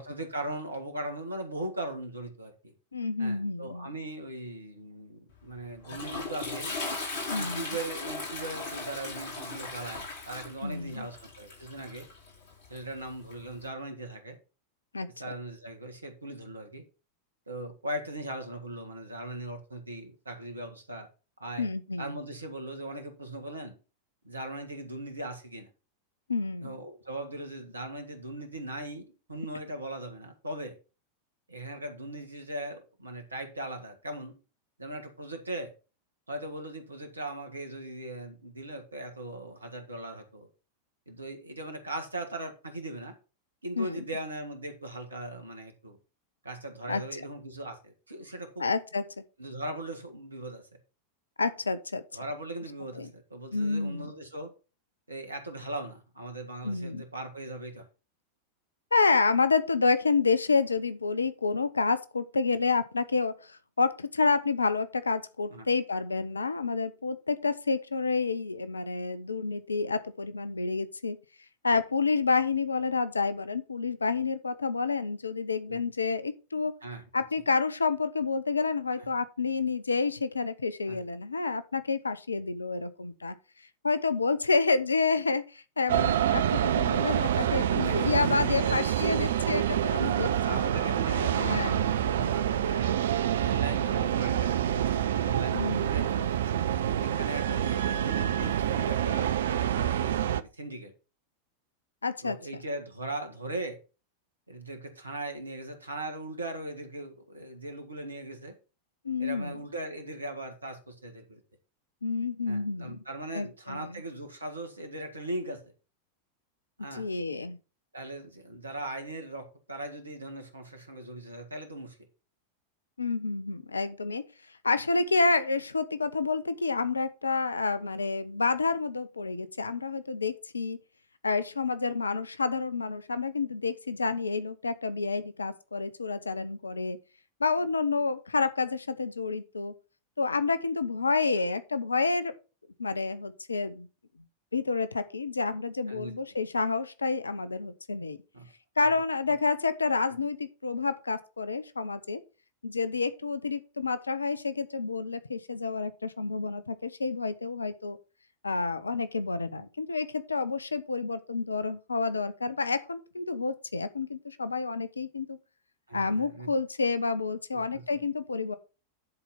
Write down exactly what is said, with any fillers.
অর্থাৎ কারণ, অবকারণ মানে বহু কারণ জড়িত আরকি। হুম, হুম, হ্যাঁ? হুম, তো হুম। আমি ওই মানে ঘূর্ণিঝড় আসলে টিউবওয়েলে টিউবওয়েলে যারা বিদ্যুৎ গুলো চালায় তারা কিন্তু হুম, অনেক জিনিস হুম। আলোচনা করে। কিছুদিন আগে ছেলেটার নাম ভুলে গেলাম জার্মানিতে থাকে। আচ্ছা। জার্মানিতে চাকরি করে সে তুলে ধরল আরকি। তো কয়েকটা জিনিস আলোচনা করল মানে জার্মানির অর্থনীতি, চাকরির ব্যবস্থা, আয়। হুম, হুম। তার মধ্যে সে বলল যে অনেকে প্রশ্ন করলেন, "জার্মানিতে কি দুর্নীতি আছে কিনা?" তো হুম। জবাব দিল যে, "জার্মানিতে দুর্নীতি নাই, শূন্য এটা বলা যাবে না। তবে এখানকার দুর্নীতিটা মানে টাইপটা আলাদা। কেমন? যেমন একটা প্রজেক্টে হয়তো বলল যে প্রজেক্টটা আমাকে যদি এ দিল এত হাজার ডলার হয়তো। কিন্তু এই এটা মানে কাজটা তারা ফাঁকি দেবে না। কিন্তু ওই হুম, যে হুম। দেয়া নেওয়ার মধ্যে একটু হালকা মানে একটু কাজটা ধরায় দেবে আচ্ছা। এরকম কিছু আছে। সে সেটা খুব আচ্ছা, আচ্ছা। কিন্তু ধরা পড়লে স বিপদ আছে। আচ্ছা, আচ্ছা, আচ্ছা। ধরা পড়লে কিন্তু বিপদ আছে। তো বলতেছে যে হুম। উন্নত দেশেও এই এত ঢালাও না। আমাদের বাংলাদেশের হুম। যে পার পেয়ে যাবে এটা। হ্যাঁ, আমাদের তো দেখেন দেশে যদি বলি কোন কাজ করতে গেলে আপনাকে অ অর্থ ছাড়া আপনি ভালো একটা কাজ হ্যাঁ। করতেই পারবেন না। আমাদের প্রত্যেকটা সেক্টরে এই মানে দুর্নীতি এত পরিমাণ বেড়ে গেছে। আ পুলিশ বাহিনী বলেন আর যাই বলেন, পুলিশ বাহিনীর কথা বলেন যদি হুম। দেখবেন যে একটু হ্যাঁ, আপনি আচ্ছা। কারো সম্পর্কে বলতে গেলেন হয়তো হ্যাঁ। আপনি নিজেই সেখানে ফেঁসে হ্যাঁ। গেলেন। হ্যাঁ? আপনাকেই ফাঁসিয়ে দিল এরকমটা। হয়তো বলছে যে অ্যা ইয়াবা দিয়ে ফাঁসিয়ে দিচ্ছে এরকম বলছে। আমাদের কিন্তু মানে আমাদের আমাদের কিন্তু আমাদের কিন্তু জেলায় কিন্তু আগে জেলায় জেলায় কিন্তু এখানে দুর্নীতি হচ্ছে সিন্ডিকেট। তো আচ্ছা, আচ্ছা। এইটা ধরা ধরে এদেরকে থানায় নিয়ে গেছে। থানার উল্টা আরো এদেরকে এ যে লোকগুলো নিয়ে গেছে এরা মানে হুম। উল্টা এদেরকে আবার চার্জ করছে এদের বিরুদ্ধে। হুম, হুম, হ্যাঁ? হুম। তাম তার মানে থানা একদমই। থেকে যোগসাজশ এদের একটা লিঙ্ক আছে। হ্যাঁ? জি। তাহলে যে যারা আইনের রক্ষক তারাই যদি এই ধরনের সমস্যার সঙ্গে জড়িত থাকে তাইলে তো মুশকিল। হুম, হুম, হুম, একদমই। হুম। আসলে কি আ সত্যি কথা বলতে কি আমরা একটা আ মানে বাধার মধ্যে পড়ে গেছি। আমরা হয়তো দেখছি আ সমাজের মানুষ, সাধারণ মানুষ আমরা কিন্তু দেখছি জানি এই লোকটা একটা বেআইনি কাজ করে, চোরাচালান করে বা অন্যান্য খারাপ কাজের সাথে জড়িত। তো আমরা কিন্তু ভয়ে একটা ভয়ের মানে হচ্ছে ভিতরে থাকি যে আমরা যে হ্যাঁ, বলব নিশ্চয়ই। সেই সাহসটাই আমাদের হচ্ছে নেই। আ আর কারণ দেখা যাচ্ছে একটা হুম। রাজনৈতিক প্রভাব কাজ করে সমাজে। যদি একটু অতিরিক্ত মাত্রা হয় সেক্ষেত্রে বললে ফেঁসে যাওয়ার একটা সম্ভাবনা থাকে। সেই ভয়তেও হয়তো আ অনেকে বলে না। কিন্তু এক্ষেত্রে অবশ্যই পরিবর্তন দর হওয়া দরকার বা এখন কিন্তু হচ্ছে। এখন কিন্তু সবাই অনেকেই কিন্তু আ হ্যাঁ, হ্যাঁ, মুখ নিশ্চয়ই। খুলছে বা বলছে অনেকটাই কিন্তু পরিবর্তন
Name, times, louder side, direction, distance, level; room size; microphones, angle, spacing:
voice 1, 0.0-2.5 3.2-6.8 7.3-12.1 12.7-14.4 15.2-16.8 17.5-21.1 21.4-21.7 22.0-23.7 24.2-25.7 26.6-30.8 31.5-34.3 34.8-35.7 36.3-40.5 41.1-43.1 43.6-46.0 46.4-48.7 49.4-50.6 52.1-54.5 55.1-57.9 65.5-65.7 75.7-75.8 76.8-77.0 79.0-79.1 80.9-81.0 87.3-88.9 90.2-92.9 93.4-96.4 97.0-100.9 102.2-103.8 104.5-108.5 109.2-111.4 112.5-115.6 116.8-117.1 117.9-122.0 145.9-146.1 148.3-148.5 148.8-149.0 165.9-166.5 167.5-167.8, right 1 dB, 80° right, 1.8 m, -39 dB
voice 2, 2.9-3.9 7.3-7.7 10.6-11.1 14.9-15.1 21.6-22.2 26.3-26.8 43.8-44.0 46.9-47.0 48.6-49.0 51.4-52.0 53.0-53.1 53.5-54.1 56.6-57.0 58.9-71.2 71.6-76.8 77.1-83.3 83.8-90.6 91.3-91.9 95.5-96.1 102.0-102.4 109.0-109.6 112.0-113.0 113.3-114.0 116.9-117.6 123.0-124.2 124.6-130.8 131.2-137.0 137.4-139.7 140.2-142.3 142.8-143.9 144.5-148.2 148.8-152.2 152.6-158.0 158.4-165.4 165.9-168.5, left 4 dB, 75° left, 0.6 m, -29 dB
Toilet flush, 5.3-13.7, left 3 dB, 55° left, 5.0 m, -38 dB
sound 1, 85.9-100.4, right 10 dB, 60° right, 0.5 m, -27 dB
10.5 x 4.3 x 5.6 m
figure-of-eight pair, 90°, 0 cm